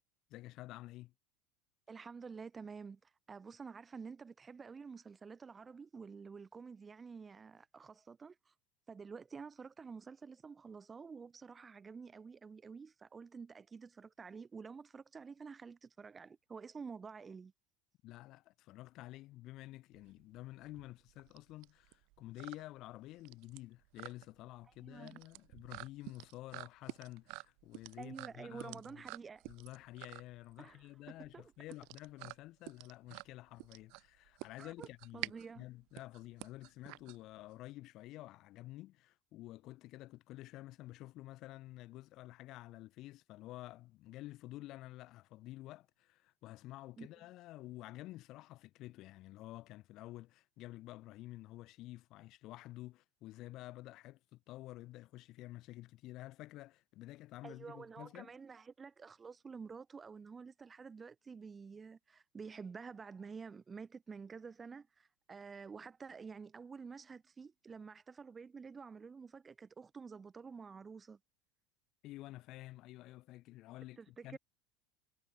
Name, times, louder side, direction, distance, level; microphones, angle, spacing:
voice 1, 0.3-1.1 18.0-29.0 29.5-58.3 72.0-74.4, left 17 dB, 55° left, 1.6 m, -50 dB
voice 2, 1.9-8.5 8.9-17.5 24.8-25.2 28.0-29.5 30.6-31.5 34.6-34.9 35.1-35.6 47.0-47.1 57.4-71.2 74.0-74.4, right 5 dB, 20° right, 0.8 m, -50 dB
sound 1, 19.9-37.7, right 30 dB, 65° right, 1.1 m, -50 dB
supercardioid pair, 105°, 0 cm